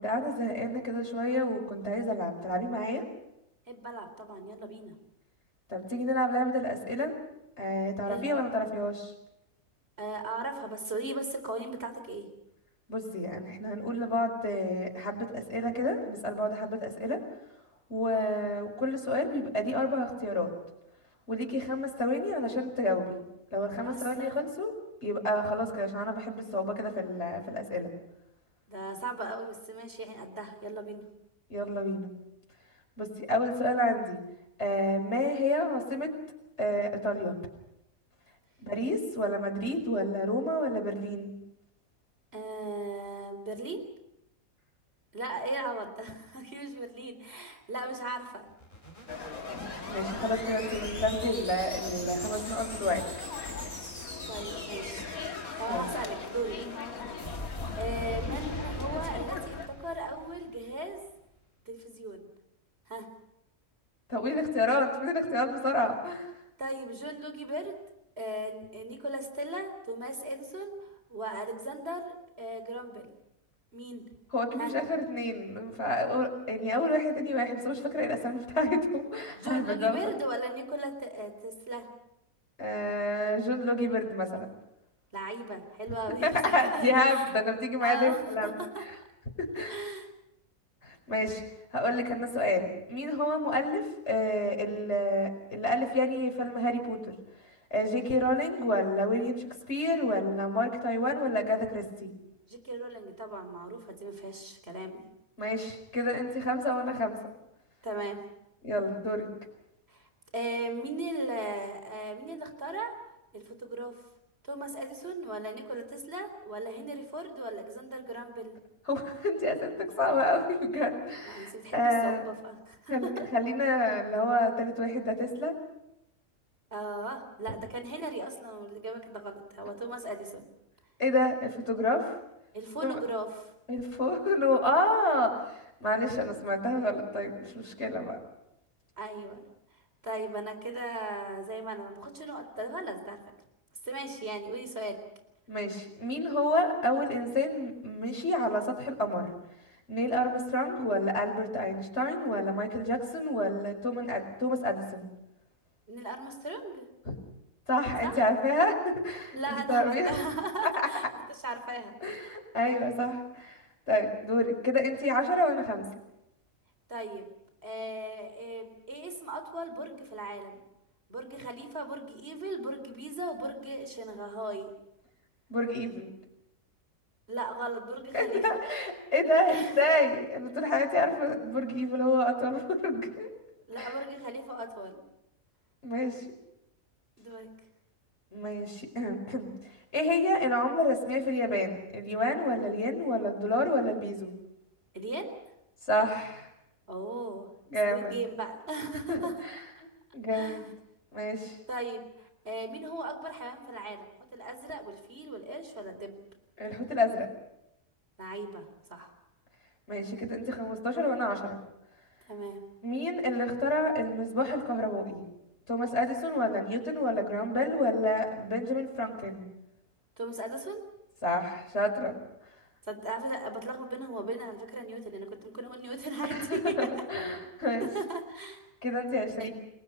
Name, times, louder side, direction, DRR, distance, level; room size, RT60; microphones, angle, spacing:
voice 1, 0.0-3.0 5.7-7.2 7.6-9.1 12.9-17.2 17.9-20.5 21.3-23.2 23.5-24.7 25.0-27.9 31.5-32.1 33.0-34.2 34.6-36.2 36.6-37.4 38.6-41.3 49.9-53.0 55.7-55.9 64.1-66.3 74.3-80.1 82.6-84.5 86.2-88.6 89.4-89.8 90.8-91.4 91.7-97.1 97.7-102.1 105.4-107.2 108.6-109.3 118.9-122.2 122.9-125.6 131.0-132.2 132.8-133.0 133.7-138.2 145.5-149.3 149.9-155.1 157.1-157.2 157.7-160.2 160.6-160.7 162.0-163.6 163.9-165.9 175.5-176.1 178.1-183.3 183.8-183.9 185.8-186.2 188.3-189.5 189.9-194.3 195.9-196.5 197.7-198.2 199.1-199.6 200.1-200.7 201.1-201.6 206.6-207.3 209.9-211.6 212.8-215.2 215.7-219.5 221.2-222.2 226.3-227.9 228.8-229.5, left 1 dB, 50° left, 3 dB, 5.2 m, -29 dB
voice 2, 3.7-5.0 8.1-8.3 10.0-12.3 23.8-24.4 28.7-31.0 42.3-43.8 45.1-48.5 50.5-50.6 54.3-55.1 55.6-56.6 57.7-61.0 61.7-62.3 62.9-63.1 66.6-67.8 68.2-70.8 71.1-73.1 73.7-74.0 74.6-74.7 79.4-81.9 85.1-87.0 87.8-88.8 89.7-90.1 102.5-105.0 107.8-108.2 109.9-110.0 110.3-112.9 113.3-114.0 114.4-118.6 121.2-123.1 126.7-130.5 132.5-133.5 139.0-139.4 140.0-143.2 143.8-145.0 155.9-156.8 158.0-158.2 159.3-162.0 166.9-167.3 167.6-170.6 171.1-174.7 177.3-178.4 179.5-179.8 183.7-185.0 187.2-187.5 194.9-195.4 196.9-197.5 197.9-199.3 200.3-200.6 201.7-206.2 208.2-209.1 212.3-212.6 220.2-220.9 222.9-226.9 227.8-228.6 229.4-229.5, right 2 dB, 45° right, 8 dB, 4.3 m, -37 dB
sound 1, 48.5-60.8, left 1 dB, 35° left, 5.2 m, -41 dB
sound 2, 49.1-59.7, left 5 dB, 85° left, 2.0 m, -40 dB
30.0 x 21.5 x 5.5 m, 0.82 s
omnidirectional pair, 1.5 m